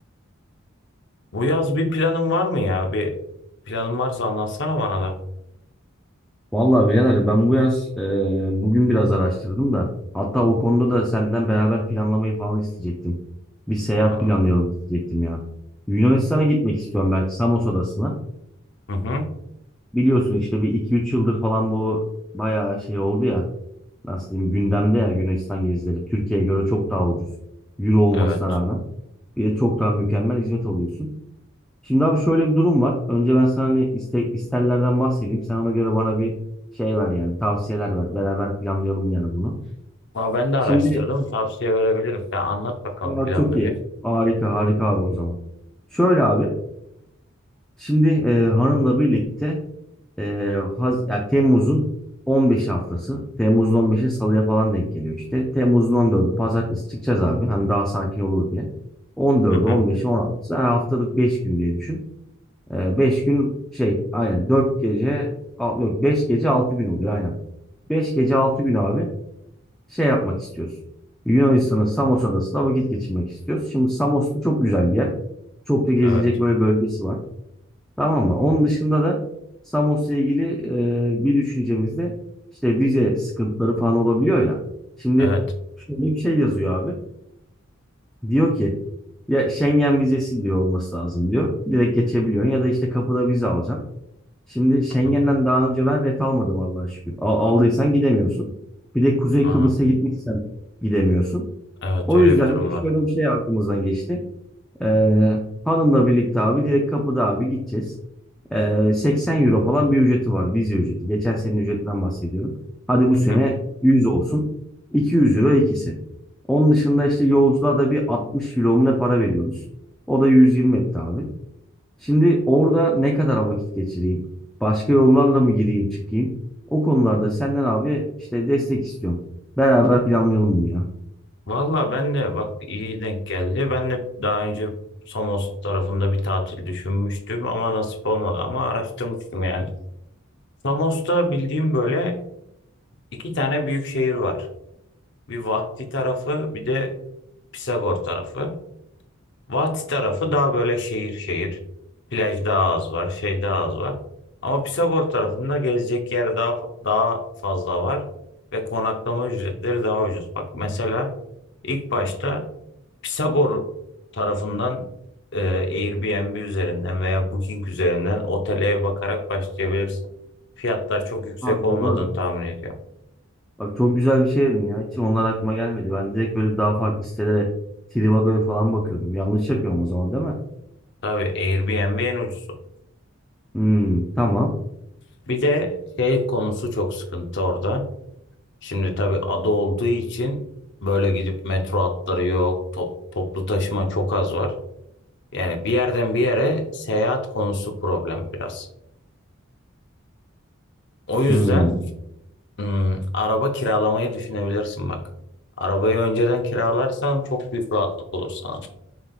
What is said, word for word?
Bu yaz bir planın var mı ya? Bir planın varsa anlatsana bana da. Vallahi birader ben bu yaz e, bugün biraz araştırdım da hatta o konuda da senden beraber planlamayı falan isteyecektim. Bir seyahat Hı planlayalım isteyecektim ya. Yunanistan'a gitmek istiyorum ben Samos Adası'na. hı. Biliyorsun işte bir iki üç yıldır falan bu bayağı şey oldu ya. Nasıl diyeyim gündemde ya Yunanistan gezileri. Türkiye'ye göre çok daha ucuz. Euro olmasına Evet. rağmen. Bir de çok daha mükemmel hizmet alıyorsun. Şimdi abi şöyle bir durum var. Önce ben sana hani iste, isterlerden bahsedeyim. Sen ona göre bana bir şey ver yani tavsiyeler ver. Beraber planlayalım yani bunu. Ama ben de Şimdi araştırdım. Tavsiye verebilirim. Ya anlat bakalım aa, çok planını bir. iyi. Harika harika abi o zaman. Şöyle abi. Şimdi e, hanımla birlikte e, Haz- yani Temmuz'un on beş haftası. Temmuz'un on beşi Salı'ya falan denk geliyor işte. Temmuz'un on dördü Pazartesi çıkacağız abi. Hani daha sakin olur diye. Hı on dördü, hı. on beşi, on altısı. Yani haftalık beş gün diye düşün. Ee, beş gün şey aynen dört gece al- yok beş gece altı gün oluyor aynen. beş gece altı gün abi şey yapmak istiyoruz. Yunanistan'ın Samos adasında vakit geçirmek istiyoruz. Şimdi Samos da çok güzel bir yer. Çok da gezilecek Evet. böyle bölgesi var. Tamam mı? Onun dışında da Samos'la ilgili e, bir düşüncemizde işte vize sıkıntıları falan olabiliyor ya. Şimdi Evet. şöyle bir şey yazıyor abi. Diyor ki ya Schengen vizesi diyor olması lazım diyor. Direkt geçebiliyorsun ya da işte kapıda vize alacaksın. Şimdi Schengen'den daha önce ben ret almadım Allah'a şükür. Al- aldıysan gidemiyorsun. Bir de Kuzey Hı. Kıbrıs'a gitmişsen gidemiyorsun. Evet, O öyle bir yüzden de durum var. şöyle bir şey aklımızdan geçti. Ee, hanımla birlikte abi direkt kapıda abi gideceğiz. Ee, seksen euro falan bir ücreti var. Vize ücreti. Geçen sene ücretinden bahsediyorum. Hadi bu Hı hı. sene yüz olsun. iki yüz euro ikisi. Onun dışında işte yolculuğa da bir altmış euro mu ne para veriyoruz. O da yüz yirmi etti abi. Şimdi orada ne kadar vakit geçireyim? Başka yollarla mı gireyim çıkayım? O konularda senden abi işte destek istiyorum. Beraber planlayalım bunu ya. Valla ben de bak iyi denk geldi. Ben de daha önce Samos tarafında bir tatil düşünmüştüm ama nasip olmadı ama araştırmıştım yani. Samos'ta bildiğim böyle iki tane büyük şehir var. Bir Vati tarafı bir de Pisagor tarafı. Vati tarafı daha böyle şehir şehir. Plaj daha az var, şey daha az var. Ama Pisagor tarafında gezecek yer daha, daha fazla var. Ve konaklama ücretleri daha ucuz. Bak mesela ilk başta Pisagor tarafından e, Airbnb üzerinden veya Booking üzerinden otele ev bakarak başlayabilirsin. Fiyatlar çok yüksek Ha, olmadığını doğru. tahmin ediyorum. Bak çok güzel bir şey dedin ya. Hiç onlar aklıma gelmedi. Ben direkt böyle daha farklı sitelere Trivago'ya falan bakıyordum. Yanlış yapıyorum o zaman değil mi? Tabii Airbnb en ucuzu. Hmm, tamam. Bir de şey konusu çok sıkıntı orada. Şimdi tabii ada olduğu için böyle gidip metro hatları yok, top- toplu taşıma çok az var. Yani bir yerden bir yere seyahat konusu problem biraz. O yüzden Hmm. hmm, araba kiralamayı düşünebilirsin bak. Arabayı önceden kiralarsan çok büyük rahatlık olur sana.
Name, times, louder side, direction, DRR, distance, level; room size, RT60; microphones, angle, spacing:
voice 1, 1.3-3.2 3.7-5.2 14.0-14.2 18.9-19.3 28.1-28.4 40.1-43.7 59.5-59.8 76.0-76.2 85.2-85.4 95.0-95.1 99.4-99.7 101.8-102.8 113.3-113.4 131.5-134.8 135.1-139.7 140.6-142.2 143.1-144.5 145.3-146.9 147.5-148.5 149.5-151.6 152.1-154.0 154.4-158.1 158.5-161.2 161.6-162.5 163.0-163.7 164.1-164.9 165.3-170.0 170.6-172.7 181.0-182.4 185.3-187.9 188.6-190.4 190.8-194.6 195.3-198.7 201.1-201.8 202.6-205.0 205.6-208.7, left 2 dB, 55° left, 4 dB, 0.7 m, -24 dB
voice 2, 6.5-9.9 10.1-13.2 13.7-15.4 15.9-18.2 19.9-22.0 22.3-23.5 24.0-27.3 27.8-28.8 29.4-31.1 31.8-36.3 36.8-39.6 40.7-41.0 43.0-43.7 44.0-45.4 45.9-46.5 47.8-49.6 50.2-51.9 52.3-58.7 59.2-62.0 62.7-65.3 65.6-67.4 67.9-69.1 69.9-70.7 71.3-75.1 75.7-77.2 78.0-79.2 79.7-82.1 82.6-84.6 85.0-85.3 85.9-87.0 88.2-88.8 89.3-93.8 94.5-98.5 98.9-100.4 100.8-101.4 102.1-104.2 104.8-107.9 108.5-112.5 112.9-113.6 113.8-114.5 114.9-116.0 116.5-119.6 120.1-121.3 122.0-124.2 124.6-126.3 126.7-128.1 128.3-129.2 129.6-130.9 171.4-172.0 173.6-177.5 177.9-180.4 183.5-184.5 201.3-201.8, equal, 5° left, -1 dB, 0.4 m, -20 dB
5.8 x 3.5 x 2.3 m, 0.79 s
head